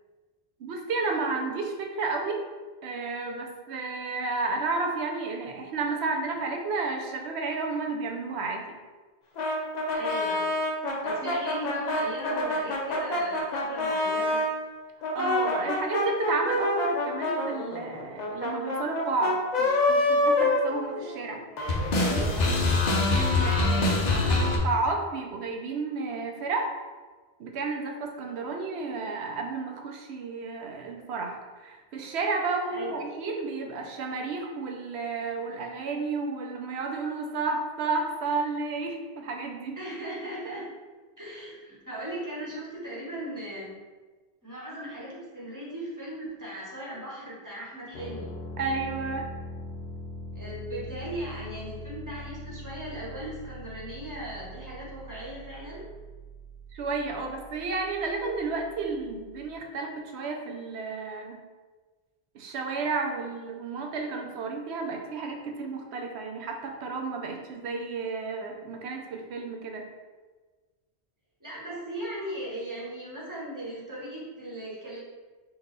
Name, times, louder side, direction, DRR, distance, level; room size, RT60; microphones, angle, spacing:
voice 1, 0.6-2.4 2.8-8.6 11.2-11.5 15.1-21.4 21.9-22.3 23.1-26.7 27.4-39.8 48.6-49.3 56.7-61.4 62.3-69.8, right 4 dB, 85° right, 2 dB, 0.8 m, -32 dB
sound 1, 9.4-14.5 15.0-21.3 21.6-24.6, left 2 dB, 50° left, 0.6 m, -26 dB
voice 2, 9.9-10.5 11.0-14.4 22.3-22.8 32.7-32.9 39.7-40.7 41.2-43.7 44.4-48.3 50.3-55.8 67.3-67.4 71.4-75.0, right 1 dB, 20° right, -6 dB, 1.0 m, -38 dB
sound 2, 47.9-59.6, equal, 75° left, 0.9 m, -42 dB
4.0 x 2.3 x 3.8 m, 1.3 s
omnidirectional pair, 1.1 m